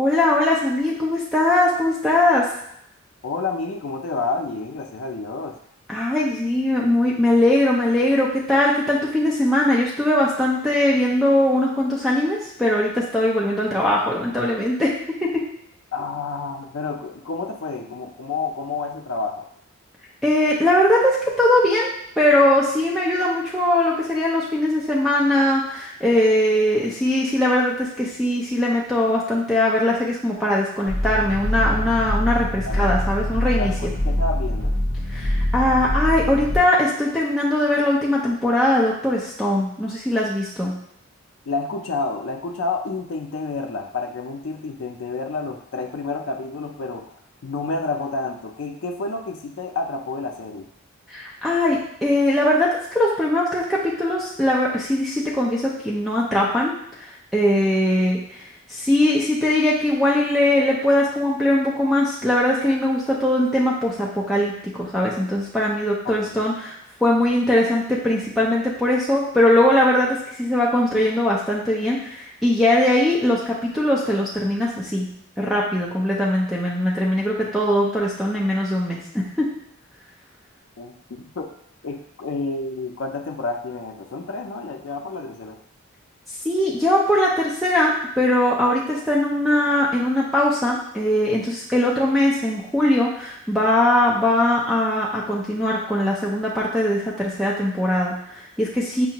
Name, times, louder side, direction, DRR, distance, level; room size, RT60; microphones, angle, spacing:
voice 1, 0.0-2.5 5.9-14.9 15.2-15.3 20.2-33.9 35.1-40.7 51.1-56.7 57.0-57.1 57.3-58.4 58.7-75.1 75.4-79.5 86.4-99.1, left 1 dB, ahead, -5 dB, 0.4 m, -20 dB
voice 2, 3.2-5.6 15.9-19.5 32.7-32.9 33.5-34.8 41.5-47.2 47.4-50.7 66.0-66.4 80.8-80.9 81.4-81.5 81.8-85.6, left 3 dB, 70° left, 3 dB, 0.4 m, -29 dB
sound 1, 30.9-36.6, left 1 dB, 60° right, 1.4 m, -24 dB
5.3 x 2.4 x 2.8 m, 0.72 s
head